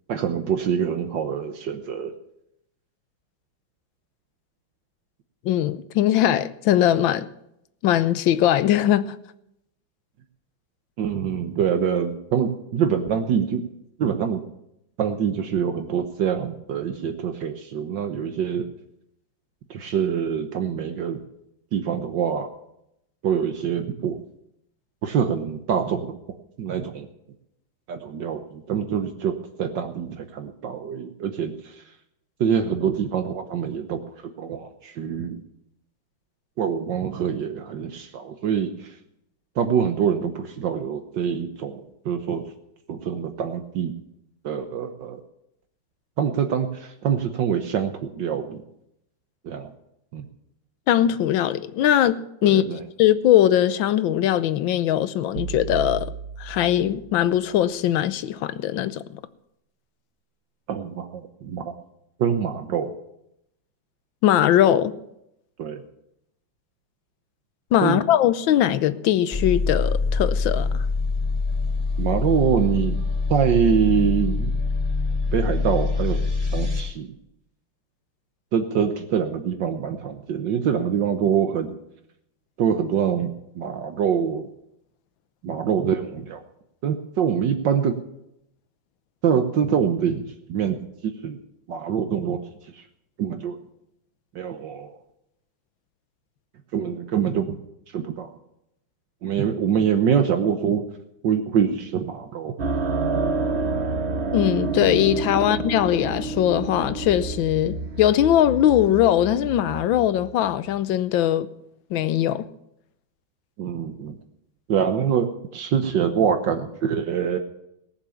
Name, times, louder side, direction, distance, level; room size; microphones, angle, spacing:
voice 1, 0.1-2.1 11.0-13.6 14.0-14.4 15.0-18.7 19.7-21.2 21.7-22.5 23.2-24.2 25.0-26.2 26.6-27.1 27.9-31.8 32.4-34.0 34.4-35.4 36.6-38.9 39.5-42.4 42.9-43.9 44.4-45.2 46.2-48.6 49.4-49.7 50.1-50.2 52.4-52.8 60.7-61.7 62.2-62.9 65.6-65.8 67.8-68.0 72.0-73.0 73.3-74.5 75.3-76.2 76.5-77.1 78.5-81.7 82.6-84.5 85.4-86.4 86.8-88.0 89.2-90.2 90.5-90.8 91.0-91.4 91.7-92.4 92.7-92.8 93.2-93.6 94.3-95.0 96.7-97.5 97.9-98.3 99.2-100.8 101.2-102.5 113.6-114.2 114.7-117.4, right 7 dB, 65° right, 1.5 m, -25 dB
voice 2, 5.4-7.3 7.8-9.1 50.9-52.6 53.0-56.1 56.4-59.0 64.2-64.9 67.7-70.8 104.3-111.5 111.9-112.4, left 11 dB, 75° left, 1.4 m, -20 dB
sound 1, 55.4-57.5, right 6 dB, 85° right, 1.7 m, -35 dB
sound 2, 69.3-76.8, left 3 dB, 5° left, 4.6 m, -24 dB
sound 3, 102.6-110.9, right 3 dB, 40° right, 1.1 m, -28 dB
18.5 x 7.2 x 7.0 m
omnidirectional pair, 2.2 m